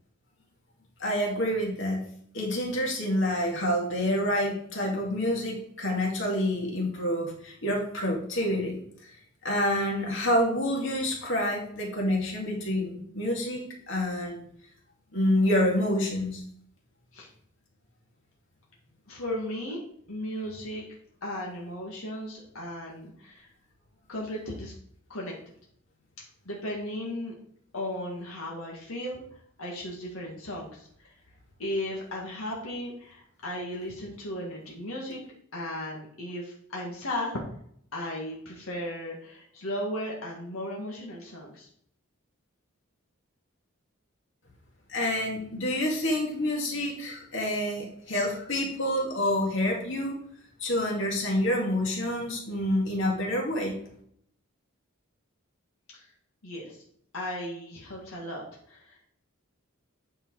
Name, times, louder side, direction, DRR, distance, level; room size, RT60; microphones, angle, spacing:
voice 1, 1.0-2.0 2.3-9.1 9.4-14.4 15.1-16.4 44.9-50.2 50.6-53.8, left 1 dB, 60° left, -1 dB, 2.4 m, -28 dB
voice 2, 19.1-19.8 20.1-20.9 21.2-23.5 24.1-24.7 25.1-25.3 26.5-27.4 27.7-31.1 31.6-35.2 35.5-37.4 37.9-41.7 55.9-56.1 56.4-56.8 57.1-59.0, left 1 dB, 85° left, -2 dB, 1.9 m, -36 dB
8.9 x 4.8 x 4.7 m, 0.65 s
head